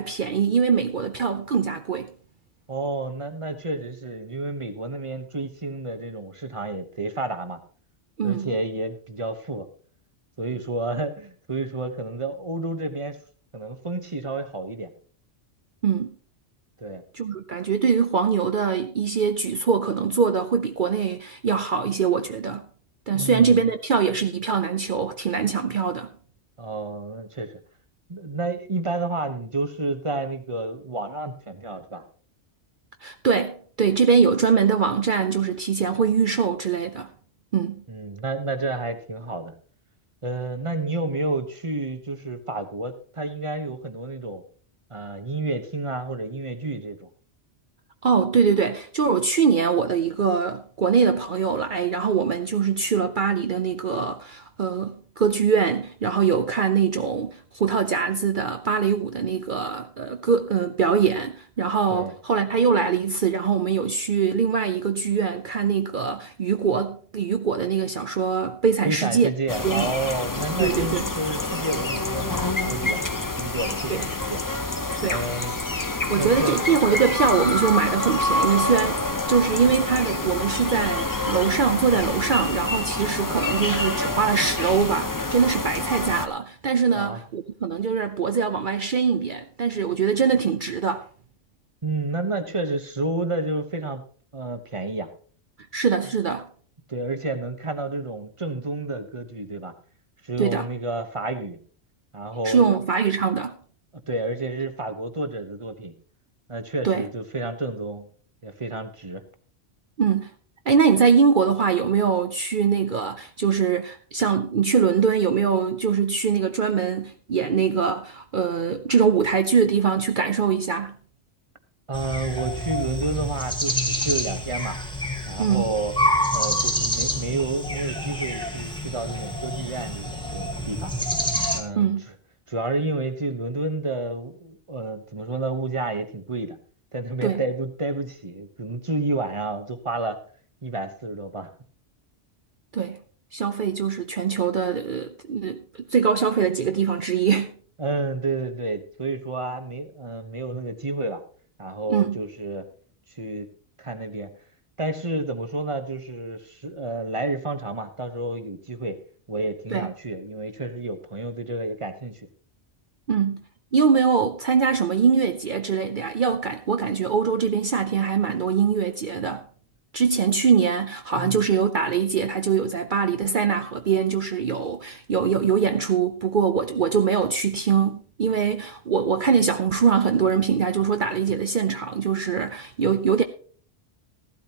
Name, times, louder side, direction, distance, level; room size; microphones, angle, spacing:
voice 1, 0.0-2.1 8.2-8.5 15.8-16.1 17.1-22.6 23.1-26.1 33.0-37.1 37.5-37.8 48.0-69.3 69.6-69.9 70.6-71.1 73.9-74.0 75.0-75.2 76.1-91.0 95.7-96.5 100.4-100.7 102.4-103.5 106.8-107.1 110.0-110.3 110.7-121.0 125.4-125.7 131.8-132.0 137.2-137.4 142.7-143.0 143.3-145.6 145.9-147.5 151.9-152.2 159.7-159.9 163.1-163.4 163.7-169.4 169.9-183.2, right 6 dB, 50° right, 0.8 m, -22 dB
voice 2, 2.7-7.6 8.2-9.7 10.4-13.2 13.5-14.9 16.8-17.0 23.1-23.7 26.6-27.6 28.1-32.0 37.9-39.5 40.2-44.4 44.9-47.1 61.9-62.1 68.8-73.0 73.4-74.4 75.1-75.5 76.1-76.8 86.9-87.2 91.8-94.0 94.3-95.1 96.9-99.7 100.2-101.6 102.1-102.7 103.9-105.9 106.5-108.1 108.4-109.2 121.9-124.8 125.2-125.9 126.3-130.9 131.5-131.9 132.5-136.6 136.9-140.2 140.6-141.5 147.8-151.2 151.6-152.7 153.1-153.5 153.8-154.3 154.8-159.0 159.3-162.3 171.1-171.4, right 2 dB, 30° right, 1.1 m, -30 dB
sound 1, 69.5-86.3, left 2 dB, 20° left, 0.8 m, -27 dB
sound 2, 121.9-131.6, equal, 5° left, 1.6 m, -27 dB
15.5 x 12.0 x 2.9 m
omnidirectional pair, 1.2 m